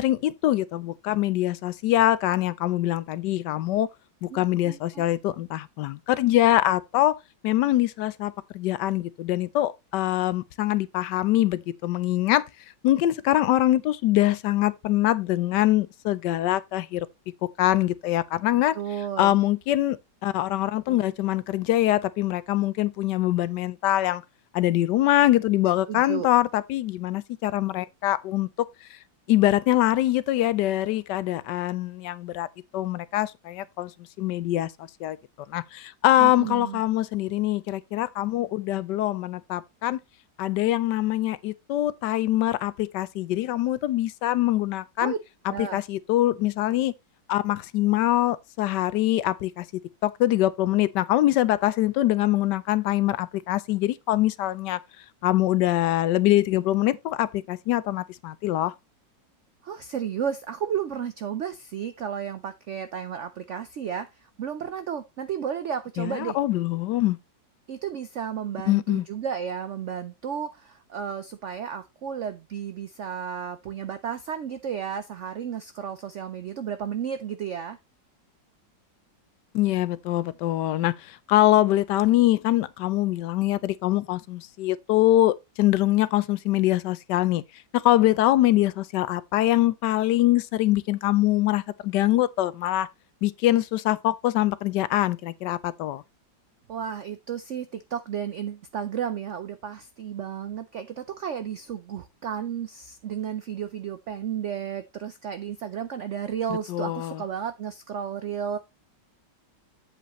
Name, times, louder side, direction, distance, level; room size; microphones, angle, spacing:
voice 1, 0.0-3.9 4.2-7.2 7.4-12.4 12.8-17.1 17.6-18.8 19.2-24.2 24.5-28.5 29.3-32.5 32.7-33.9 34.2-34.7 35.0-35.2 35.5-40.0 40.4-45.1 45.5-46.9 47.3-49.6 50.0-54.8 55.2-58.7 66.0-67.2 68.7-69.0 79.5-87.4 87.7-92.9 93.2-96.0 106.7-107.2, left 14 dB, 75° left, 1.2 m, -23 dB
voice 2, 4.3-5.0 18.5-19.4 25.9-26.3 36.2-36.8 45.0-45.2 45.5-45.8 59.6-66.4 67.7-77.8 96.7-108.6, right 8 dB, 70° right, 0.6 m, -33 dB
8.2 x 7.6 x 3.0 m
omnidirectional pair, 2.0 m